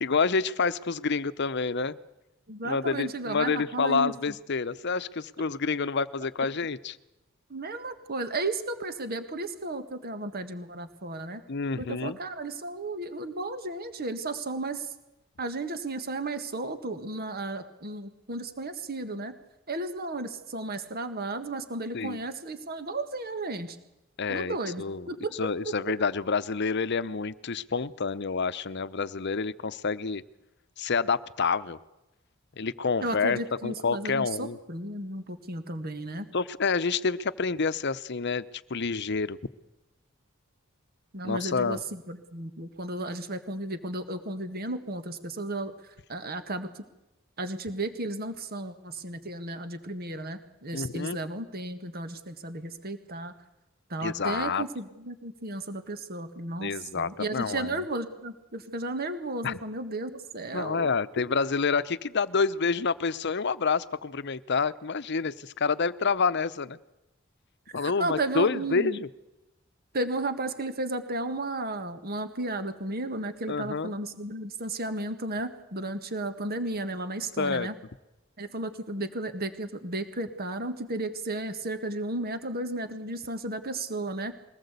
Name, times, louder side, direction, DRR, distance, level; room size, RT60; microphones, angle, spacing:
voice 1, 0.0-2.0 2.6-7.0 11.5-12.2 21.9-22.2 24.2-25.1 25.4-30.2 30.8-31.8 32.6-34.6 36.3-38.4 38.7-39.4 41.2-41.8 50.7-51.2 54.0-54.6 56.6-57.8 59.4-59.6 60.5-66.8 67.7-69.1 73.5-73.9 77.4-77.7, left 4 dB, 55° left, 15 dB, 0.8 m, -28 dB
voice 2, 2.5-4.1 7.5-11.4 11.8-14.9 15.4-19.3 19.7-23.8 24.3-25.4 25.7-25.8 33.0-36.3 41.1-45.7 46.1-46.7 47.4-53.3 53.9-60.9 67.7-69.0 69.9-77.7 78.4-84.3, right 2 dB, 50° right, 10 dB, 1.8 m, -34 dB
22.5 x 18.5 x 8.3 m, 0.97 s
head